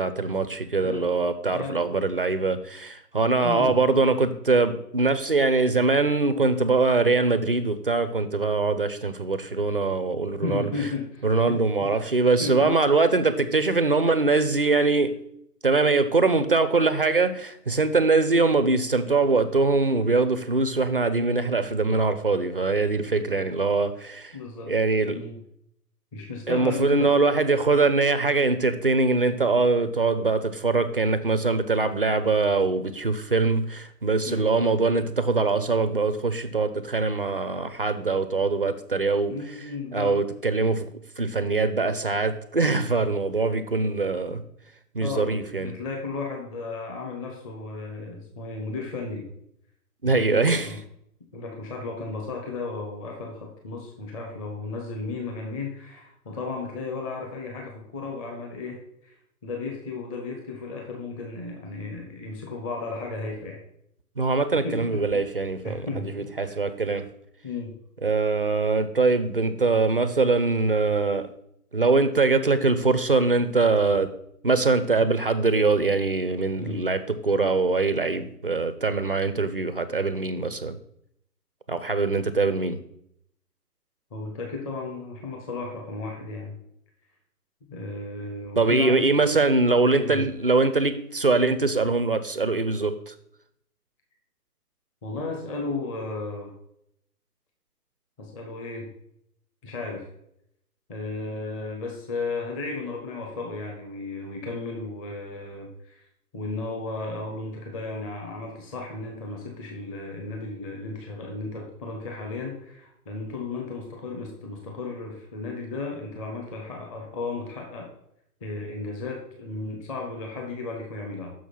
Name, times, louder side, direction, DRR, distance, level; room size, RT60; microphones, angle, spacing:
voice 1, 0.0-10.7 11.2-15.1 15.6-24.4 24.7-25.2 26.5-39.4 39.9-40.9 41.2-44.4 44.9-45.8 50.0-50.7 64.2-67.1 68.0-71.3 71.7-74.1 74.4-80.7 81.7-82.8 88.6-93.1, right 3 dB, 40° right, 11 dB, 0.4 m, -23 dB
voice 2, 3.4-3.8 10.4-12.0 12.4-12.7 23.0-23.4 24.3-24.7 25.1-25.4 26.1-27.1 34.2-34.5 39.3-40.2 44.3-44.4 45.0-49.3 50.0-50.8 51.3-59.1 59.4-63.6 64.6-65.2 65.6-66.6 67.4-67.8 76.6-76.9 84.1-86.5 87.7-89.1 90.0-90.3 95.0-96.5 98.2-98.9 99.6-100.1 100.9-106.1 106.3-117.9 118.4-121.3, left 3 dB, 20° left, 1 dB, 1.2 m, -34 dB
6.3 x 6.2 x 5.4 m, 0.73 s
figure-of-eight pair, 145°, 48 cm